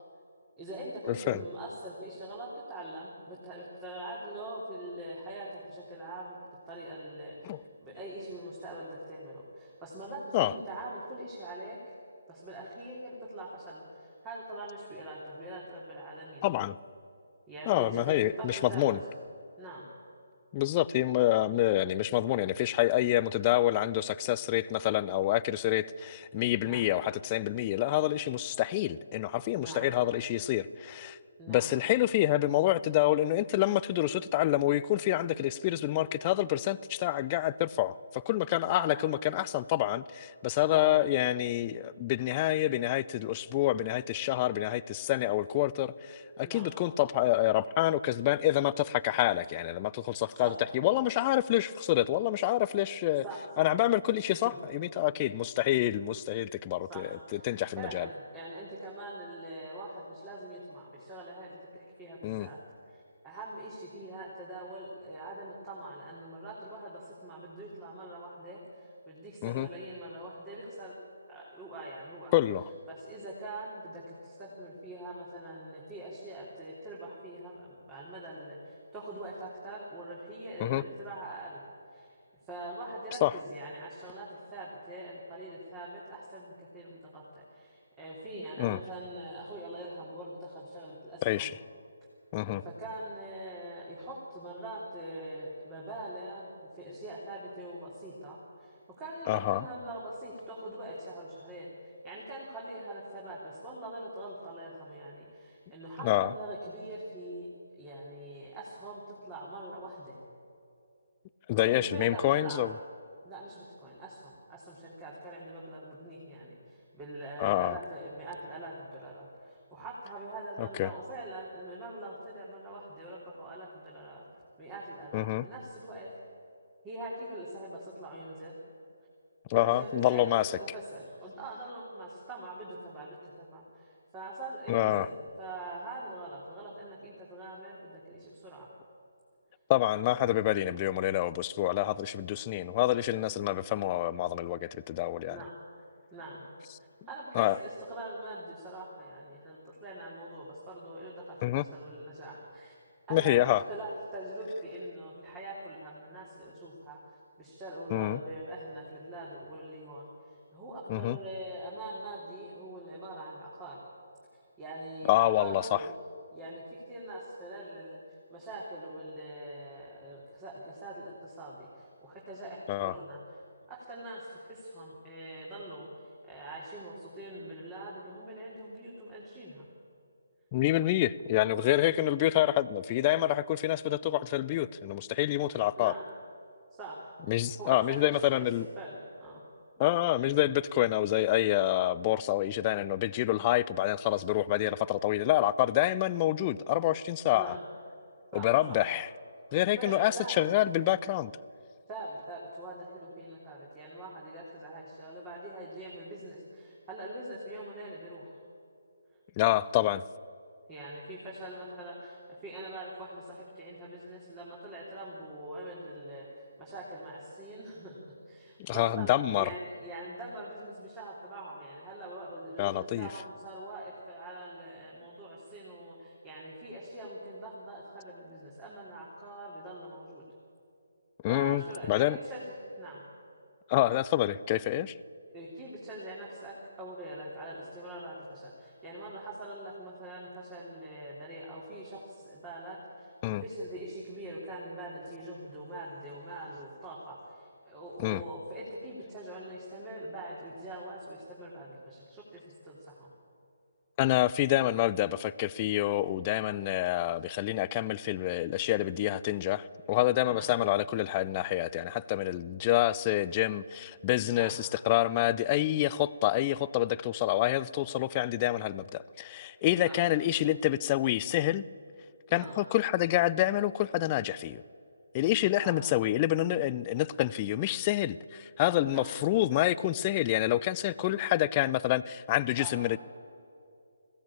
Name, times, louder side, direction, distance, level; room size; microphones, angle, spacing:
voice 1, 0.6-11.8 12.3-16.5 17.5-19.0 19.6-19.9 26.6-26.9 29.5-29.9 31.4-31.7 38.7-38.9 40.7-41.0 46.4-46.7 50.3-50.6 53.2-53.7 54.3-54.6 56.9-57.1 57.3-57.5 57.8-62.6 62.9-71.0 71.3-72.3 72.9-81.6 81.9-82.1 82.4-91.5 92.5-107.5 107.8-110.2 111.5-112.6 113.2-124.3 124.6-126.1 126.8-128.6 129.5-135.1 135.4-138.7 145.3-145.5 146.1-146.4 147.1-152.7 153.1-163.8 164.6-165.9 166.3-168.0 168.3-173.2 173.7-179.7 185.8-186.0 186.7-187.1 187.6-188.5 188.8-189.4 197.3-197.6 198.3-198.8 199.7-200.4 201.9-208.4 210.7-218.0 218.3-230.2 231.3-233.0 235.3-253.1 260.3-260.6 264.3-264.6 269.8-270.0 272.3-272.6 275.6-275.8 278.9-279.1 282.5-282.7, right 1 dB, 15° right, 3.4 m, -43 dB
voice 2, 1.1-1.4 7.4-7.6 10.3-10.5 16.4-16.8 17.7-19.0 20.5-31.2 31.5-53.2 53.6-58.1 62.2-62.5 69.4-69.7 72.3-72.6 80.6-80.8 83.2-83.3 88.6-88.8 91.2-91.5 92.3-92.6 99.3-99.6 106.0-106.3 111.5-112.7 117.4-117.8 120.6-120.9 125.1-125.4 129.5-130.5 134.7-135.1 139.7-145.4 147.3-147.6 151.4-151.6 153.1-153.6 157.9-158.2 160.9-161.2 165.1-165.8 172.7-172.9 180.5-185.9 187.3-188.7 189.8-197.6 198.3-199.1 199.5-201.3 209.4-210.0 218.6-219.5 222.6-223.1 231.2-232.2 233.7-234.9 243.2-243.4 248.0-248.2 254.0-271.6 272.3-274.6 275.1-283.0, left 14 dB, 25° left, 0.4 m, -27 dB
21.0 x 16.5 x 8.7 m
figure-of-eight pair, 145°, 0 cm